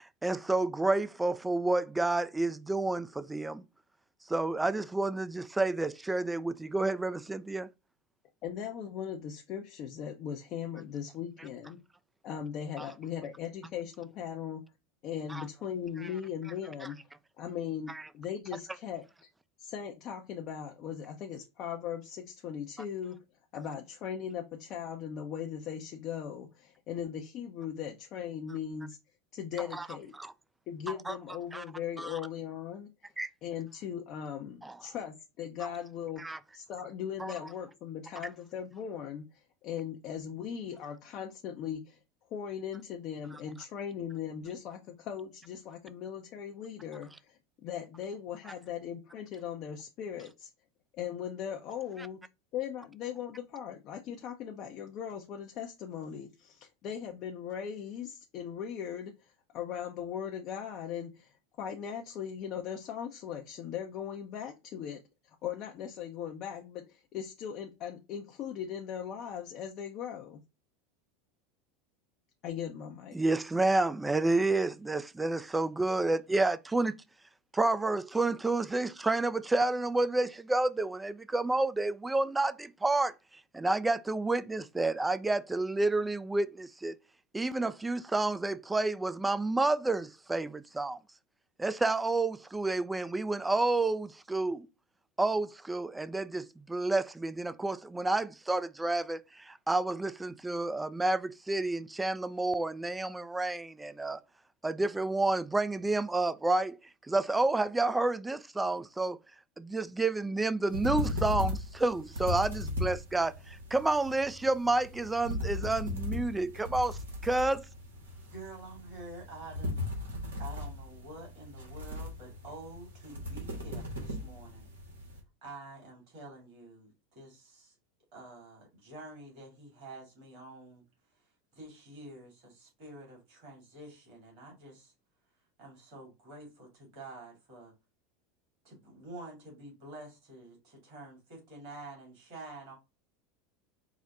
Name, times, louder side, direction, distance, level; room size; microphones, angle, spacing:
voice 1, 0.2-3.6 4.3-7.7 12.8-12.9 15.3-15.4 17.9-18.0 29.7-29.9 30.1-30.3 31.1-31.2 31.5-31.6 32.0-32.2 33.2-33.3 34.6-34.8 35.6-35.7 36.2-36.4 37.2-37.3 73.1-76.9 77.5-83.1 83.5-86.9 87.3-91.0 91.6-94.7 95.2-104.2 104.6-106.8 107.0-109.2 109.6-117.6, right 2 dB, 10° right, 0.3 m, -30 dB
voice 2, 8.4-11.8 12.2-14.7 15.0-17.0 17.4-19.0 19.6-23.2 23.5-29.0 29.3-30.1 30.7-33.1 33.4-36.2 36.5-42.0 42.3-50.5 50.9-52.2 52.5-70.4 72.4-73.2, left 8 dB, 50° left, 0.6 m, -39 dB
sound 1, 110.7-125.2, left 2 dB, 85° right, 1.1 m, -37 dB
voice 3, 118.3-119.8 120.4-124.7 125.4-127.7 128.1-130.8 131.5-134.9 135.6-137.7 138.6-142.7, right 2 dB, 60° right, 2.5 m, -48 dB
4.8 x 2.1 x 3.7 m
hypercardioid pair, 85°, 0 cm